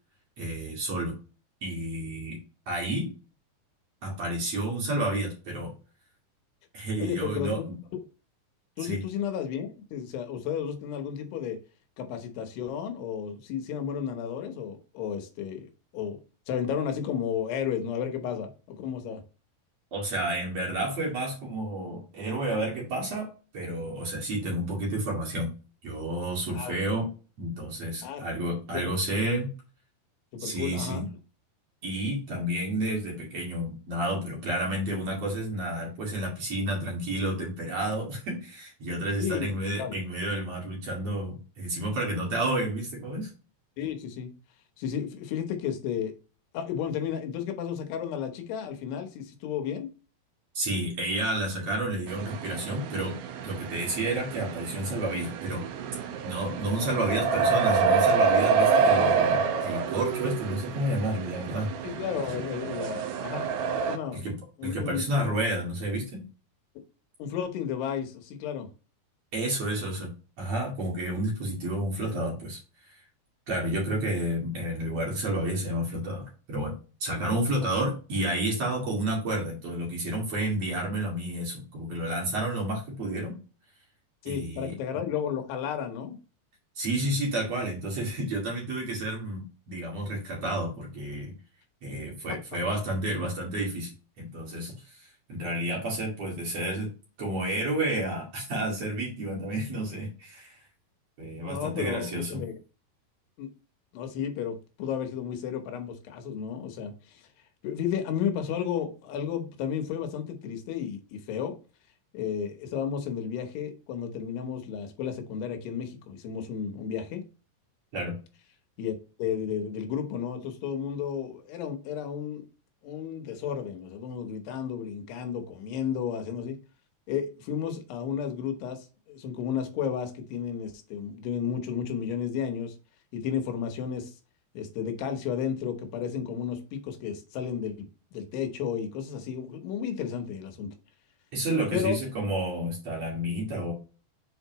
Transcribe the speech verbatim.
eh, solo. Y ahí apareció un salvavidas, pero eh, Oye, pe- yo pero tú, no, tú, tú, sí- tú sí sí. nadas bien. O sea, ¿ustedes dos tienen algún tipo de capacitación o sí, sí eran buenos nadadores o, o este, o se aventaron así como héroes, ¿no? A ver qué pasa, o cómo está. O sea, en verdad fue más como héroe a ver qué pasa, pero, o sea, sí, tengo un poquito de información. Yo Ah, ok. surfeo, entonces Ah, algo, algo súper, sé, súper cool, sí, ajá. sí. Y también desde pequeño nado, pero claramente una cosa es nadar pues en la piscina, tranquilo, temperado, y otra es estar en Sí, medio, claro. en medio del mar luchando encima para que no te ahoguen, ¿viste cómo es? Sí, sí, sí. Sí, sí. Fí- Fíjate que este. Ah, y bueno, termina. Entonces, ¿qué pasó? ¿Sacaron a la chica al final? ¿Sí, sí estuvo bien? Sí, ella la sacaron, le dieron respiración, pero lo que te decía era que apareció un salvavidas, pero no, no un salvavidas persona, sino un salvavidas, viste, el, el corcho este, no sé cómo llamarlo, la verdad. Sí, claro. El, el- la- ajá. Una, El que, el un, que parece una un, rueda, no sé, ¿viste? un floating device. Sí, claro. Eso, eso, eso. Ajá, como que un dispositivo, un flotador, pues. Claro, yo creo que en el lugar de salvavidas se llama flotador. Pero bueno, sacaron un Ok. flotador y ahí estaba con una cuerda. Entonces lo que hicieron fue enviármelo a mí, eso. Como que lo lanzaron lo más que pudieron. Sí, para que te Y agarraran y luego lo jalaran, ¿no? sí, sí, sí, tal cual. Entonces yo también tuve que ser, digamos, rescatado porque eh, fue, fue bastante, bastante difícil. Entonces, en realidad pasé pues de ser como héroe a, a ser víctima también, no sé. Fue No, bastante pero, gracioso. híjole. mm, No, sí, pero pudo haber sido muy serio para ambos casos, ¿no? O sea. Fíjate, a mí me pasó algo, algo también fue bastante triste y, y feo. Eh, estábamos en el viaje cuando terminamos la escuela secundaria aquí en México. Hicimos un, un viaje Claro, y eh, de- de- del grupo, ¿no? Entonces todo el mundo era un, era un, un desorden, o sea, todo el mundo gritando, brincando, comiendo, haciendo así. Eh, fuimos a unas grutas, son como unas cuevas que tienen, este, tienen muchos, muchos millones de años y tienen formaciones este, de calcio adentro que parecen como unos picos que salen del, del techo y cosas así. Muy, muy interesante el asunto. eso es lo que se Pero dice como estalagmita o...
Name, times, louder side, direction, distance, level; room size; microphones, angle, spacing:
voice 1, 0.4-1.1 1.6-2.4 2.7-3.1 4.0-5.7 6.7-7.8 8.8-9.0 19.9-25.5 25.8-27.1 27.4-29.5 30.4-31.1 31.8-43.3 50.5-53.1 53.4-55.6 56.2-61.7 62.2-62.4 64.1-64.4 64.6-66.3 69.3-70.1 70.4-73.0 73.5-83.4 84.3-85.0 86.8-91.3 91.8-96.9 97.2-100.6 101.2-102.5 117.9-118.2 141.3-143.7, right 1 dB, 45° right, 3.2 m, -30 dB
voice 2, 7.0-7.6 8.8-11.6 12.0-15.7 15.9-16.2 16.5-19.2 26.5-26.8 28.0-28.3 28.7-29.0 30.3-31.1 39.2-40.0 43.8-44.3 44.8-46.1 46.5-49.9 61.8-63.5 63.9-64.3 64.6-65.1 67.2-68.7 77.6-77.7 84.2-86.2 92.3-92.4 101.3-102.6 103.4-103.5 103.9-107.2 107.6-111.6 112.1-117.2 118.8-122.4 122.8-126.6 127.1-132.7 133.1-134.1 134.5-140.7 141.7-141.9, left 8 dB, 85° left, 3.2 m, -33 dB
sound 1, 52.1-64.0, right 5 dB, 75° right, 2.7 m, -27 dB
7.5 x 4.6 x 3.0 m
omnidirectional pair, 4.6 m